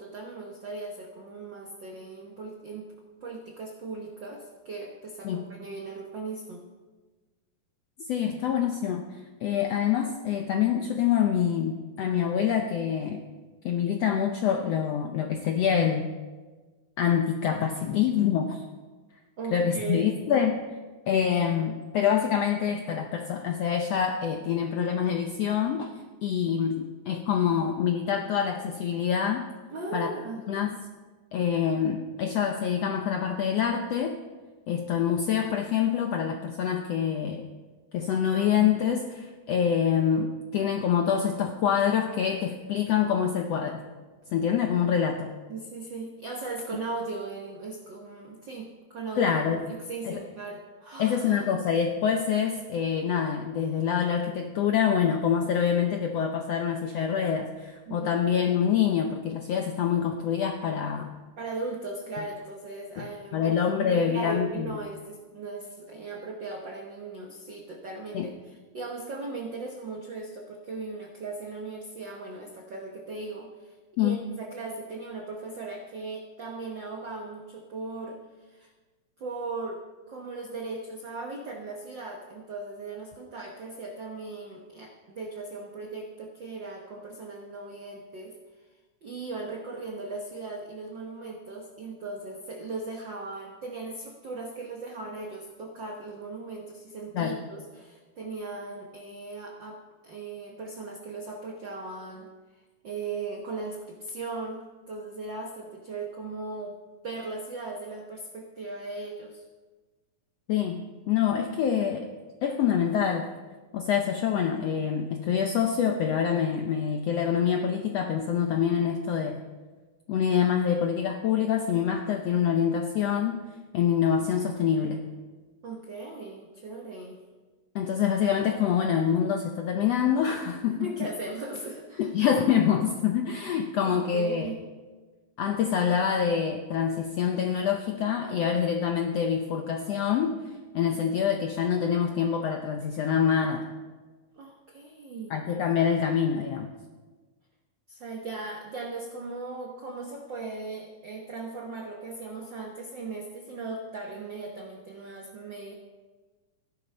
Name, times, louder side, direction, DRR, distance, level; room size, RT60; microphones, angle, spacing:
voice 1, 0.0-2.9 3.2-6.7 19.4-20.1 29.7-30.4 45.5-49.2 49.6-51.5 57.9-58.2 61.4-78.7 79.2-88.4 89.0-106.8 107.0-109.4 125.6-127.2 130.7-132.1 133.8-134.6 144.4-145.3 147.9-155.7, right 3 dB, 85° right, 2 dB, 1.0 m, -38 dB
voice 2, 8.0-9.0 9.4-13.2 13.6-16.1 17.0-18.6 19.5-20.6 21.1-25.9 26.2-29.5 29.9-30.1 30.5-30.8 31.3-34.2 34.7-37.4 37.9-43.8 44.3-45.3 49.2-49.7 50.0-50.2 51.0-61.1 63.0-63.1 63.3-64.8 68.1-68.3 74.0-74.2 97.1-97.4 110.5-112.1 112.4-113.3 113.7-119.4 120.1-123.4 123.7-125.0 127.7-130.9 132.0-134.5 135.4-140.4 140.7-143.6 145.3-146.7, left 8 dB, 80° left, 4 dB, 1.4 m, -26 dB
15.0 x 11.5 x 5.5 m, 1.3 s
omnidirectional pair, 3.9 m